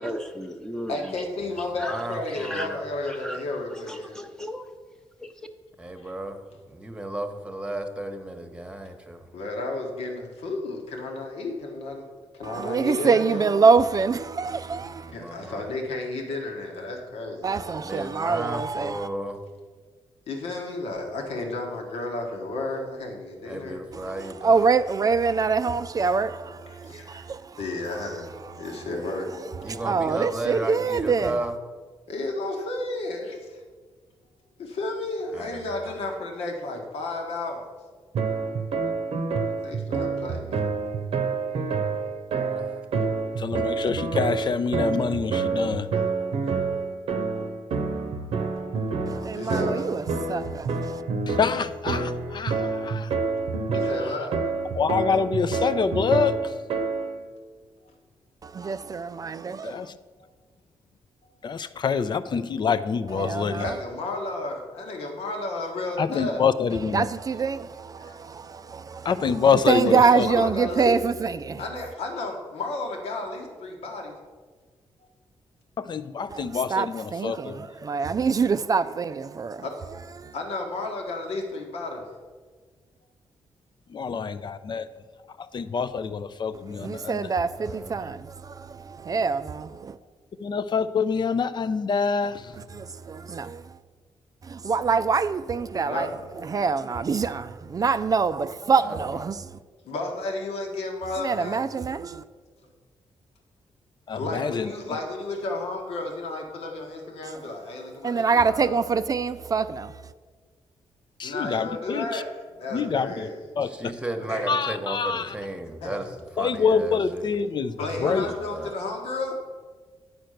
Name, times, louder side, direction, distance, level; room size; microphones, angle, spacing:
voice 1, 0.0-1.1 1.8-2.0 2.4-2.7 3.1-3.4 3.7-4.7 5.2-5.3, equal, 5° left, 0.7 m, -35 dB
voice 2, 0.9-4.2 6.0-6.1 9.3-12.1 12.3-13.5 15.1-17.8 20.3-23.8 25.1-25.2 26.7-27.2 27.6-29.4 32.1-33.4 34.6-37.7 39.6-40.6 45.9-46.0 49.3-49.9 53.7-54.3 60.2-60.3 63.6-66.4 69.8-70.9 71.6-74.1 79.6-79.7 80.3-82.0 95.8-96.1 99.8-101.6 104.1-108.8 111.2-112.3 112.6-113.5 114.3-114.5 115.8-116.0 117.8-119.3, left 2 dB, 85° left, 1.4 m, -32 dB
voice 3, 1.4-2.8 5.8-9.3 15.1-15.7 17.8-19.4 23.4-24.7 29.6-31.6 35.3-35.9 42.3-42.8 87.6-88.1 98.8-99.3 113.6-117.4 117.9-118.7, right 1 dB, 10° right, 1.0 m, -34 dB
voice 4, 12.4-15.1 17.4-19.1 23.9-27.6 28.6-28.7 29.6-31.4 49.1-50.0 50.3-51.0 58.4-59.9 63.1-63.7 66.9-69.1 69.7-71.6 76.3-76.4 76.7-79.6 80.2-80.3 86.8-90.0 92.7-93.6 94.4-99.4 101.2-102.2 108.0-109.9, right 5 dB, 40° right, 0.3 m, -25 dB
sound 1, 38.1-57.2, right 4 dB, 75° right, 0.8 m, -28 dB
voice 5, 43.4-45.9 51.3-53.1 53.8-53.9 54.8-56.6 59.6-60.0 61.4-63.6 66.0-67.1 69.0-70.4 75.8-77.7 83.9-84.9 85.5-87.3 90.4-92.6 104.1-105.0 111.2-112.2 112.7-113.3 113.6-113.9 114.5-115.3 116.4-118.3, left 5 dB, 50° left, 0.5 m, -26 dB
9.2 x 4.4 x 6.5 m
cardioid pair, 80°, 10 cm